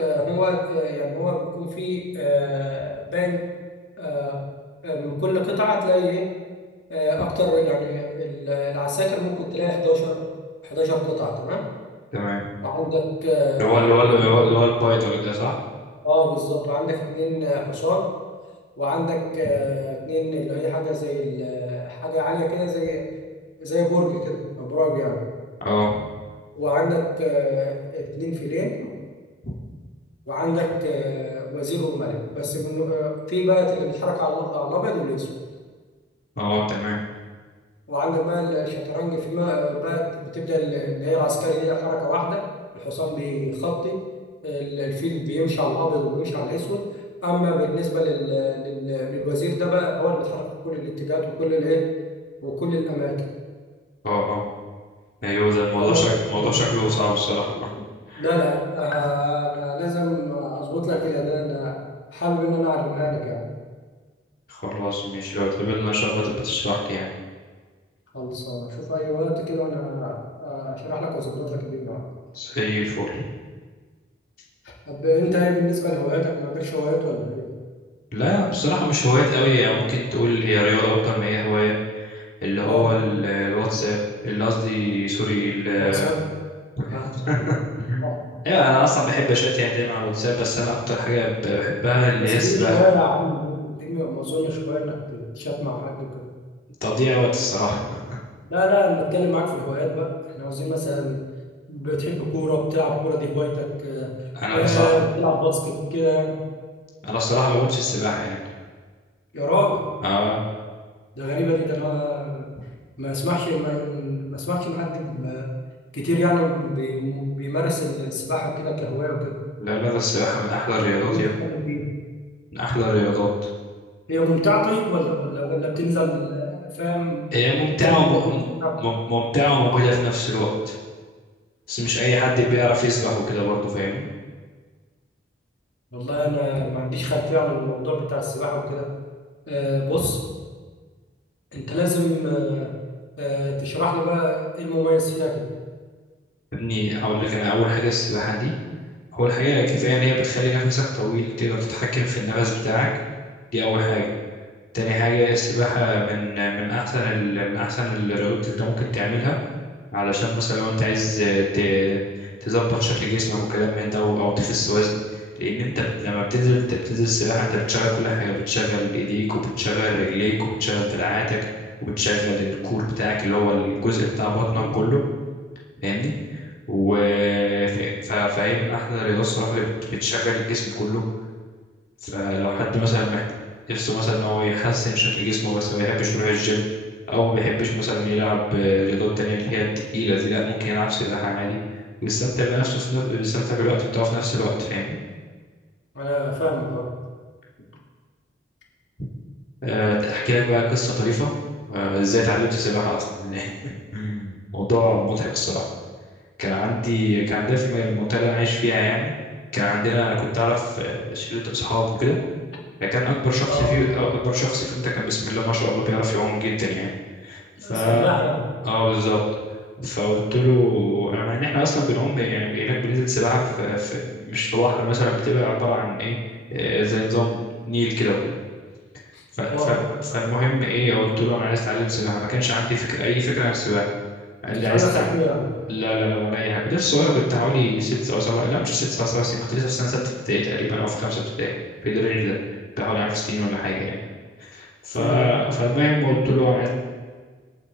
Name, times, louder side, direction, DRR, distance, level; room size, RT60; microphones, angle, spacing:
voice 1, 0.0-3.4 4.0-4.4 4.8-6.3 6.9-10.3 10.7-11.6 12.6-14.5 16.0-18.1 18.8-23.1 23.6-25.2 26.5-28.9 30.3-35.3 37.9-42.4 42.7-44.0 44.4-46.9 47.2-51.9 52.4-53.2 55.7-56.1 56.3-56.6 58.2-63.5 68.1-72.0 74.7-77.5 82.6-82.9 85.8-86.3 86.8-87.3 88.0-88.2 92.2-96.3 98.5-101.2 101.7-106.4 109.3-109.8 111.2-112.5 113.0-115.5 115.9-119.4 121.0-121.9 124.1-127.3 127.8-128.8 132.3-132.5 135.9-138.9 139.5-140.2 141.5-142.7 143.2-145.5 174.5-174.8 195.9-196.9 213.5-214.1 217.6-218.4 229.1-229.8 234.5-235.5 244.9-245.3, left 1 dB, 90° left, -3 dB, 3.3 m, -24 dB
voice 2, 13.6-15.5 25.6-26.1 29.4-29.5 36.4-37.0 54.0-54.4 55.2-57.8 58.1-58.2 64.5-67.1 72.3-73.2 78.1-86.1 86.8-87.0 87.3-88.2 88.4-92.8 96.8-98.2 104.3-105.0 107.0-108.4 110.0-110.4 119.6-121.3 122.5-123.3 127.3-128.4 128.8-130.7 131.7-134.1 140.0-140.1 146.5-148.5 149.1-152.9 153.5-154.1 154.7-159.4 159.9-164.9 165.4-171.4 171.8-175.0 175.8-176.4 176.7-179.7 180.0-181.0 182.0-183.2 183.7-186.6 187.1-189.6 189.9-191.6 192.0-195.0 199.6-201.3 201.7-205.7 206.4-209.1 209.5-212.2 212.9-216.9 217.2-217.4 217.7-218.1 218.6-219.2 219.8-226.1 226.5-228.2 229.4-229.8 230.1-233.8 234.4-235.0 235.7-240.0 240.3-241.5 241.8-244.0 244.5-246.7, left 1 dB, 50° left, -5 dB, 2.8 m, -22 dB
26.5 x 9.1 x 4.1 m, 1.4 s
head